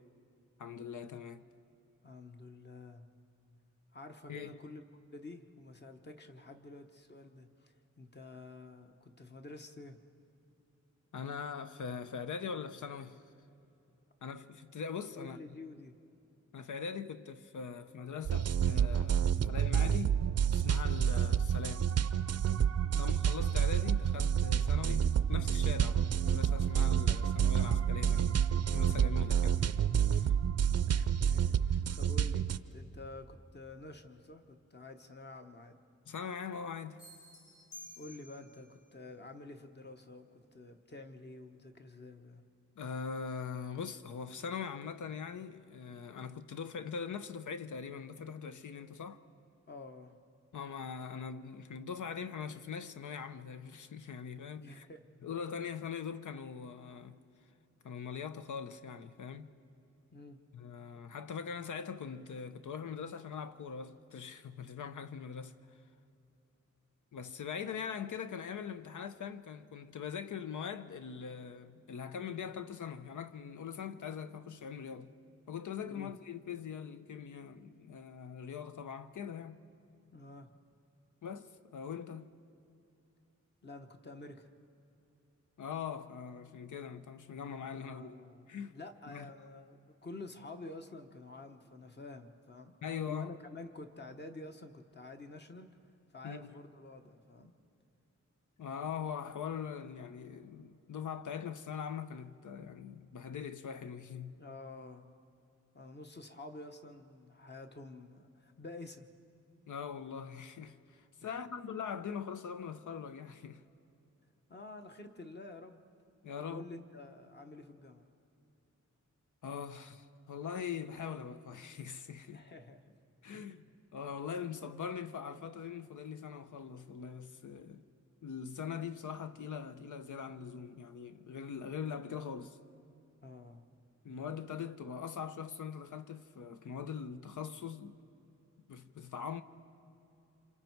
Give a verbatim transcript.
الحمد لله تمام. الحمد لله. عارفة كده ايه. كل المدة دي وما سألتكش لحد دلوقتي السؤال ده. انت كنت في مدرسة ايه؟ انا في في اعدادي ولا في ثانوي؟ انا في في ابتدائي. بص قول لي انا دي ودي. انا في اعدادي كنت في في مدرسه في في حلايب معادي، اسمها السلام. لما خلصت اعدادي دخلت ثانوي في نفس الشارع برضه، مدرسه اسمها الثانويه العسكريه بنين. مدرسه جميله كده. طب قول لي، انت كنت ناشونال صح؟ كنت عادي ثانوية عامة عادي؟ ثانوي عام اه عادي. قول لي بقى، انت كنت عامل ايه في الدراسة وكنت بتعمل ايه وبتذاكر ازاي وكده؟ آه بص، هو في ثانوي عامة يعني. آه أنا كنت دفعة، أنت نفس دفعتي تقريبا، دفعة واحد وعشرين، أنت صح؟ اه. اه، ما انا احنا الدفعه دي احنا ما شفناش ثانويه عامه يعني فاهم. اولى تانية ثانوي دول كانوا آه، كانوا مليطه خالص يعني فاهم. مم. آه، حتى فاكر انا ساعتها كنت كنت بروح المدرسه عشان العب كوره بس، كنتش ما كنتش بعمل حاجه في المدرسه. بس بعيدا يعني عن كده، كان ايام الامتحانات فاهم، كان كنت بذاكر المواد اللي, اللي هكمل بيها في ثالثه ثانوي. يعني انا من اولى ثانوي كنت عايز اخش علم رياضه، فكنت بذاكر مواد زي مم. الفيزياء، الكيمياء، آه، الرياضه طبعا كده يعني. اه. بس آه، وانت؟ لا انا كنت امريكا. اه، فعشان كده انت مش مجمع معايا اللي انا بقوله. لا يعني أنا كل اصحابي اصلا كانوا عام، فانا فاهم فاهم. ايوه. وانا كمان كنت اعدادي اصلا كنت عادي ناشونال، فعارف مم. برضه الوضع فاهم. اه، هو حوار يعني. الدفعه بتاعتنا في الثانويه العامه كانت آه، يعني بهدلت شويه حلوين. اه. انا نص اصحابي اصلا حياتهم بائسة. اه والله. بس الحمد لله عدينا وخلاص قربنا نتخرج يعني. اه على خيرة الله يا رب. يا طب قول لي رب. انت عامل ايه في الجامعة؟ اه والله بحاول ابقى كويس. اه والله اللي مصبرني الف- على الفتره دي ان فاضل لي سنه واخلص والله. بس آه، السنه دي بصراحه تقيله تقيله زياده عن اللزوم يعني، غير غير اللي قبل كده خالص. اه. المواد ابتدت تبقى أصعب شوية، خصوصا أنت دخلت في في مواد التخصص، بت- بتتعمق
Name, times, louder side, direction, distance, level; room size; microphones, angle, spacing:
voice 1, 0.6-1.5 4.3-4.6 11.1-13.2 14.2-15.5 16.5-20.2 20.5-21.9 23.0-28.4 28.7-29.7 30.1-30.3 36.1-37.0 42.8-49.2 50.5-54.9 55.2-57.2 57.8-59.5 60.5-65.6 67.1-75.1 75.5-79.6 81.2-82.3 85.6-88.2 88.5-88.8 89.1-89.3 92.8-93.3 96.2-96.5 98.6-104.4 109.7-110.8 111.2-113.6 116.2-116.7 119.4-122.4 123.2-123.6 123.9-127.8 128.2-132.6 134.0-138.1 138.7-139.4, left 7 dB, 75° left, 0.9 m, -42 dB
voice 2, 2.0-3.0 3.9-4.8 5.1-10.0 15.1-15.9 22.9-23.1 30.9-35.8 38.0-42.5 49.7-50.2 54.6-55.0 60.1-60.4 75.9-76.1 80.1-80.5 83.6-84.5 87.8-92.7 93.1-95.7 96.1-97.5 104.4-105.1 105.7-109.1 111.2-111.4 114.5-115.8 116.4-118.1 122.3-122.9 123.3-123.7 133.2-133.7, left 2 dB, 35° left, 1.1 m, -49 dB
sound 1, 18.2-32.6, right 8 dB, 55° right, 0.5 m, -29 dB
sound 2, 37.0-38.6, left 2 dB, 50° left, 6.0 m, -53 dB
29.0 x 27.0 x 4.6 m
wide cardioid pair, 180°, 30 cm